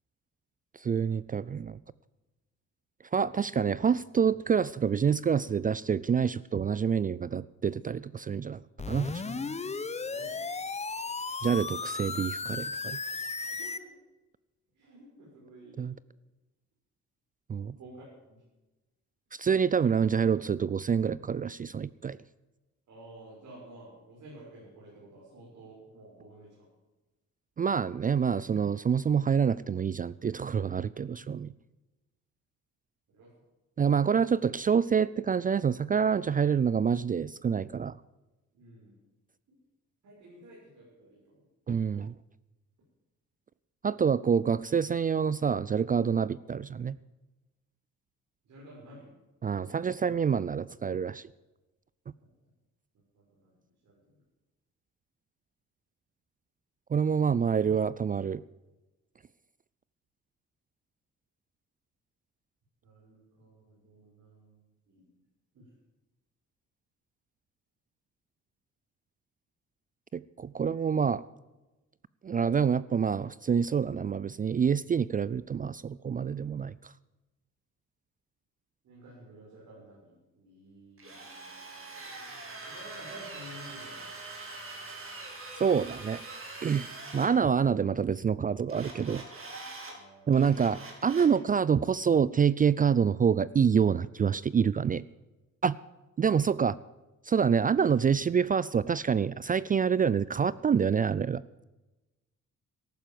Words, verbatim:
普通に多分なんか、ファ、確かね、ファーストクラスとかビジネスクラスで出してる機内食と同じメニューがだ出てたりとかするんじゃなかったかな、確か。ジャル特製ビーフカレーとかで。うん、普通に多分ラウンジ入ろうとするとごせんえんぐらいかかるらしい、そのいっかい。ああ、じゃあまあ、ごせんごひゃくえんのこれってことは相当もうごぶんのいちか。まあね、まあその、そもそも入らなくてもいいじゃんっていうところはあるけど、正味。だからまあこれはちょっと希少性って感じじゃない。その桜ラウンジ入れるのがマジで少ないから。うん。入ってみたいって人だったらいいかも。うん。あとはこう学生専用のさ、ジャル カードナビってあるじゃんね。ジャルカードナビ。ああ、さんじゅっさい未満なら使えるらしい。これもまあマイルはたまる。結構これもまあ、あでもやっぱまあ普通にそうだな。まあ別に イーエスティー に比べるとまあそこまででもないか。年会費無料ジャルカードナビ。そうだね。まあアナはアナでまた別のカードがあるけど。でもなんか、アナのカードこそ定型カードの方がいいような気はしているがね。あ、でもそうか。そうだね。アナの ジェーシービー ファーストは確かに最近あれだよね。変わったんだよね、あれが。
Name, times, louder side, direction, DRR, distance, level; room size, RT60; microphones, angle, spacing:
voice 1, 0.8-1.8 3.1-9.2 11.4-13.0 15.8-15.9 17.5-17.8 19.3-22.2 27.6-31.5 33.8-38.0 41.7-42.1 43.8-47.0 49.4-51.2 56.9-58.4 70.1-71.2 72.2-76.9 85.6-86.2 86.6-89.2 90.3-95.0 95.6-95.8 96.2-96.8 97.3-101.4, right 7 dB, 30° right, 19 dB, 0.4 m, -27 dB
sound 1, 8.8-13.8, left 4 dB, 20° left, 1.0 m, -35 dB
voice 2, 9.1-9.7 10.0-10.5 13.5-13.9 14.7-15.9 17.7-18.4 19.4-19.5 22.9-26.7 31.2-31.3 33.1-33.3 38.5-39.0 40.0-41.5 48.4-49.1 49.6-49.8 52.2-52.3 53.1-53.5 53.8-54.1 62.8-64.6 64.9-65.0 65.5-65.7 78.8-82.1 82.6-84.1 89.9-90.8, right 1 dB, 70° right, -6 dB, 7.1 m, -51 dB
Drill, 81.0-87.3 88.7-89.9 90.3-91.4, right 3 dB, 45° right, 4.4 m, -43 dB
14.5 x 11.5 x 7.8 m, 1.1 s
cardioid pair, 90°, 30 cm